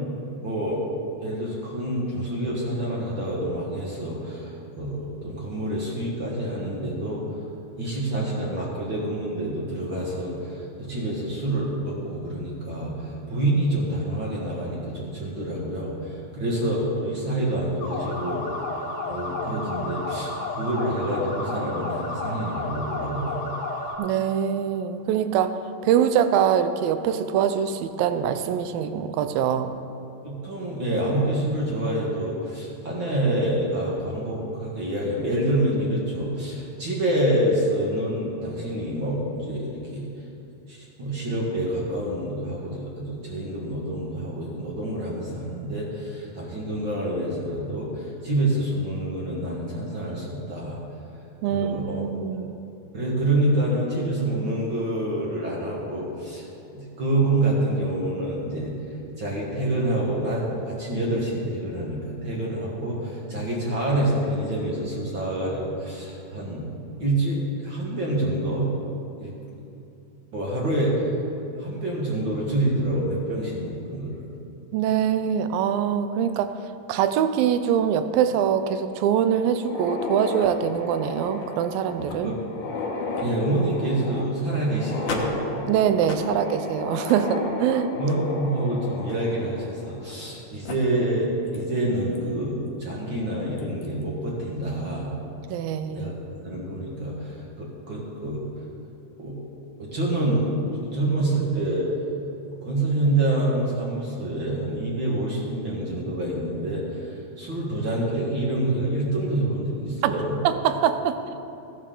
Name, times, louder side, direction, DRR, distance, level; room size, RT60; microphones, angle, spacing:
voice 1, 0.4-0.9 1.2-7.4 7.8-18.4 19.1-23.4 30.2-40.1 40.7-50.8 51.5-52.0 52.9-56.5 56.7-58.7 59.2-66.7 67.0-68.7 69.2-69.3 70.3-71.1 71.6-74.3 82.2-82.4 83.2-85.3 87.9-95.1 95.9-96.1 96.4-98.4 99.2-99.4 99.8-100.5 100.9-101.9 102.6-110.4, right 1 dB, 45° right, -4 dB, 1.8 m, -27 dB
sound 1, 17.8-24.0, left 2 dB, 85° left, 4.1 m, -32 dB
voice 2, 24.0-25.6 25.8-29.7 51.4-52.5 74.7-76.6 76.9-82.3 85.7-87.9 95.5-96.1 110.0-110.1 110.4-111.4, right 9 dB, 85° right, 10 dB, 2.4 m, -23 dB
sound 2, 79.5-90.3 90.6-90.7 91.5-91.6 92.2-92.3 93.6-93.9, left 3 dB, 70° left, 2.5 m, -33 dB
16.0 x 11.5 x 3.9 m, 2.8 s
omnidirectional pair, 4.1 m